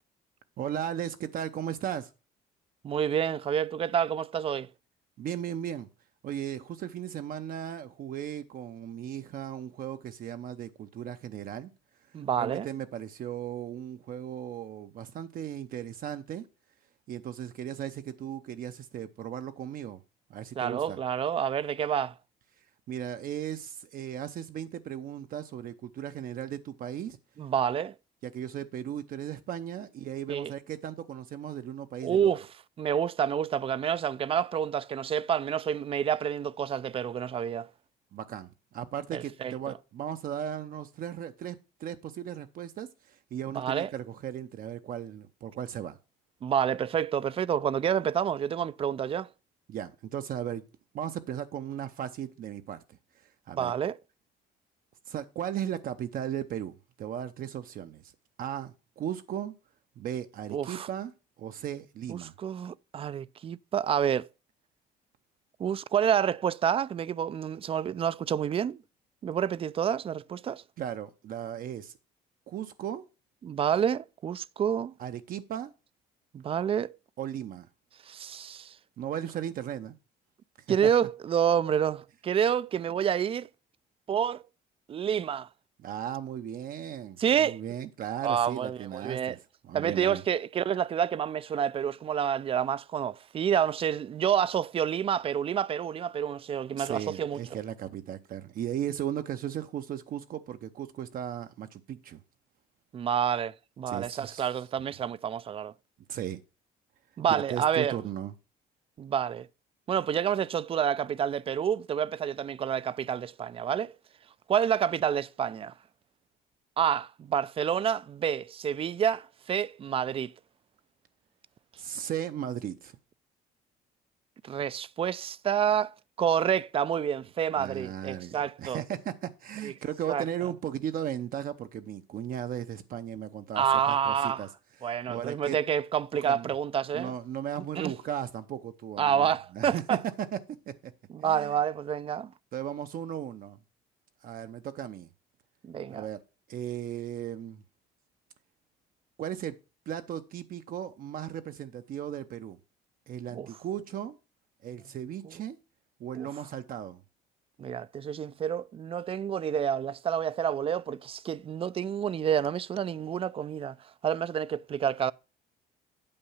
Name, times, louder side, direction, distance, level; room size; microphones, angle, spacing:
voice 1, 0.6-2.1 5.2-5.9 6.2-11.7 12.1-16.4 17.1-20.0 20.3-21.0 22.6-27.2 28.2-32.3 38.1-46.0 49.7-50.6 50.9-53.7 55.0-58.1 58.4-59.5 60.0-61.1 61.4-62.3 70.8-72.0 72.5-73.0 75.0-75.7 77.2-77.7 79.0-80.0 80.6-81.1 85.8-89.4 89.6-90.2 96.8-102.2 103.9-104.5 106.1-106.4 107.3-108.3 121.8-123.0 127.6-134.5 134.8-135.6 136.1-136.5 136.9-140.4 140.7-140.9 141.2-141.6 142.5-143.6 144.2-145.1 145.9-146.2 146.5-147.6 149.2-149.6 149.9-152.6 153.1-154.2 154.6-155.6 156.0-157.0, right 10 dB, 60° right, 0.7 m, -36 dB
voice 2, 2.8-4.7 12.1-12.7 20.6-22.1 27.4-27.9 30.3-30.5 32.0-32.5 32.8-37.7 39.1-39.7 43.6-43.9 46.4-49.3 53.6-54.0 60.5-60.9 62.1-64.3 65.6-68.8 69.2-70.6 73.4-74.9 76.3-77.0 78.0-78.8 80.7-83.5 84.1-84.4 84.9-85.5 87.2-87.6 88.2-89.4 89.7-97.4 102.9-105.7 107.2-108.0 109.0-109.5 109.9-114.0 114.5-115.7 116.8-120.3 124.4-128.8 129.6-129.7 130.1-130.2 133.5-134.5 134.8-137.1 137.8-137.9 139.0-140.0 141.1-142.3 145.6-146.1 153.3-153.5 156.2-156.3 157.6-163.8 164.0-165.1, right 8 dB, 35° right, 0.4 m, -28 dB
8.8 x 5.6 x 5.5 m
cardioid pair, 110°, 17 cm